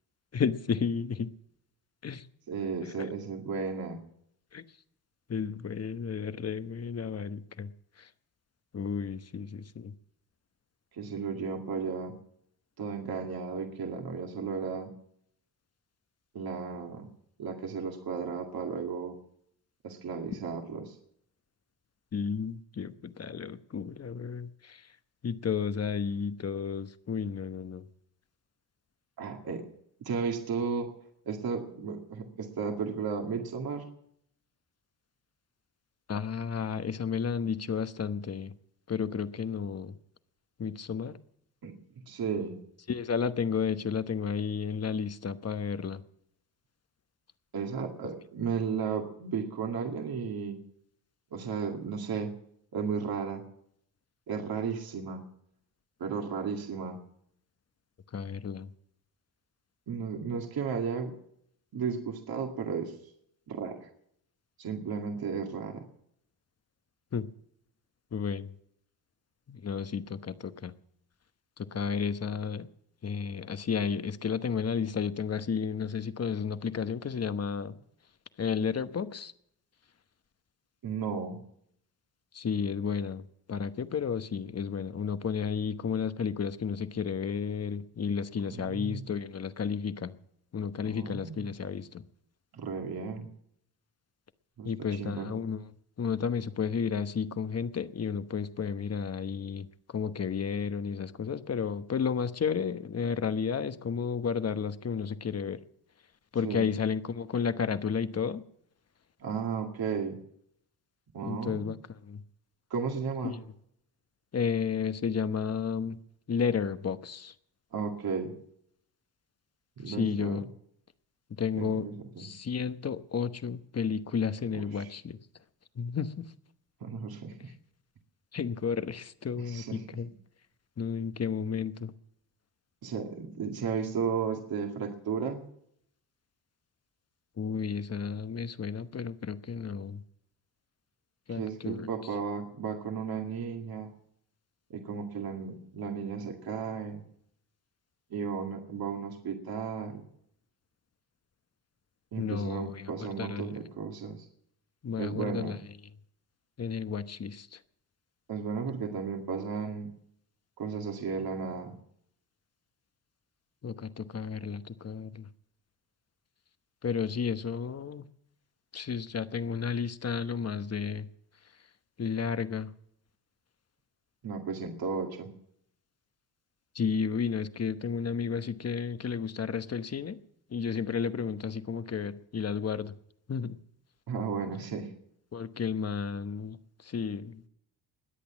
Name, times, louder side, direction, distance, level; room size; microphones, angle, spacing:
voice 1, 0.3-1.3 2.0-2.2 4.5-4.6 5.3-7.7 8.0-8.1 8.7-9.9 22.1-24.8 25.2-27.8 36.1-38.5 38.9-39.9 40.6-41.2 42.9-46.0 58.1-58.7 67.1-67.3 68.1-68.5 69.5-70.8 71.7-72.7 73.0-77.7 78.4-79.3 82.3-90.2 90.5-92.0 94.6-95.6 96.0-99.7 99.9-105.6 106.3-108.4 111.3-111.8 112.0-112.2 113.2-113.4 114.3-116.0 116.3-117.3 119.9-120.5 121.4-121.9 122.2-125.2 125.8-126.3 128.3-130.1 130.8-131.9 137.4-140.0 141.3-141.9 152.2-153.5 154.8-155.6 156.6-157.6 163.6-165.3 166.8-168.0 168.7-171.1 172.0-172.7 176.7-180.2 180.5-182.9 183.3-183.6 185.3-186.6 186.8-187.4, left 6 dB, 40° left, 1.1 m, -32 dB
voice 2, 2.5-4.0 10.9-12.1 12.8-14.9 16.3-17.1 17.4-19.2 19.8-21.0 29.2-29.6 30.0-30.9 31.3-33.9 41.6-41.7 42.1-42.6 47.5-50.6 51.3-52.4 52.7-53.4 54.3-55.2 56.0-57.0 59.9-61.1 61.7-62.9 63.5-63.9 64.6-65.8 80.8-81.4 88.4-89.1 90.8-91.5 92.5-93.3 94.6-95.3 106.4-106.7 109.2-110.2 111.1-111.7 112.7-113.4 117.7-118.3 119.8-120.4 121.6-122.3 124.5-124.9 126.8-127.5 129.3-129.8 132.8-135.4 141.3-143.9 144.7-147.0 148.1-150.0 152.1-154.3 155.0-155.6 158.3-159.9 160.6-161.7 174.2-175.3 184.1-184.9, right 6 dB, 60° right, 2.2 m, -34 dB
21.5 x 8.4 x 7.2 m
cardioid pair, 80°, 41 cm